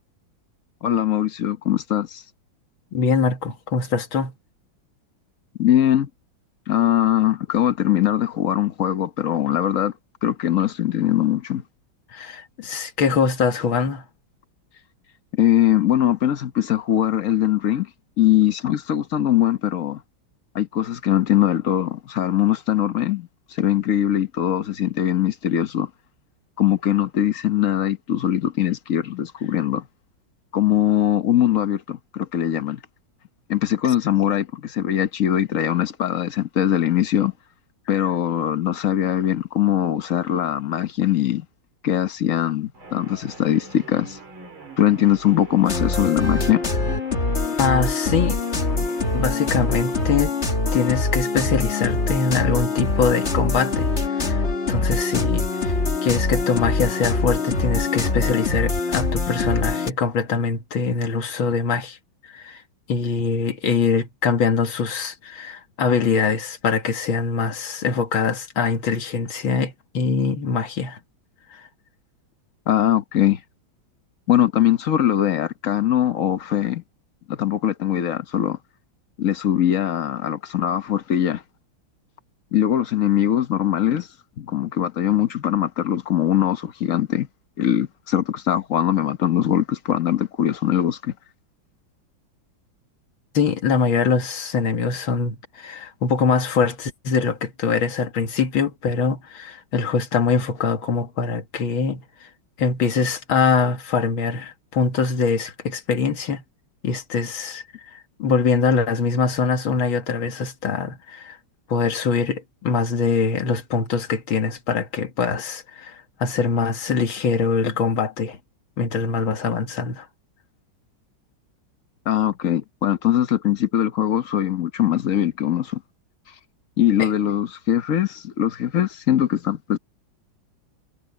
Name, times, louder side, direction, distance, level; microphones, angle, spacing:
voice 1, 0.8-2.2 5.6-6.1 6.7-9.9 10.2-11.6 15.4-17.9 18.2-20.0 20.5-25.9 26.6-29.9 30.5-32.8 33.5-37.3 37.9-41.4 41.8-44.2 44.8-46.6 72.7-73.4 74.3-76.8 77.3-78.6 79.2-81.4 82.5-84.1 84.4-87.3 87.6-91.1 122.1-125.8 126.8-129.8, left 11 dB, 50° left, 1.1 m, -21 dB
voice 2, 2.9-4.3 12.1-14.0 47.6-48.4 49.1-50.3 50.7-62.0 62.3-62.6 62.9-71.0 71.5-71.7 93.3-102.3 102.6-106.4 106.8-111.4 111.7-118.4 118.8-120.1 127.0-127.1, left 5 dB, 80° left, 2.6 m, -23 dB
sound 1, 42.7-50.2, right 3 dB, 85° right, 5.8 m, -42 dB
sound 2, 45.6-59.9, left 3 dB, 35° left, 2.3 m, -23 dB
omnidirectional pair, 2.2 m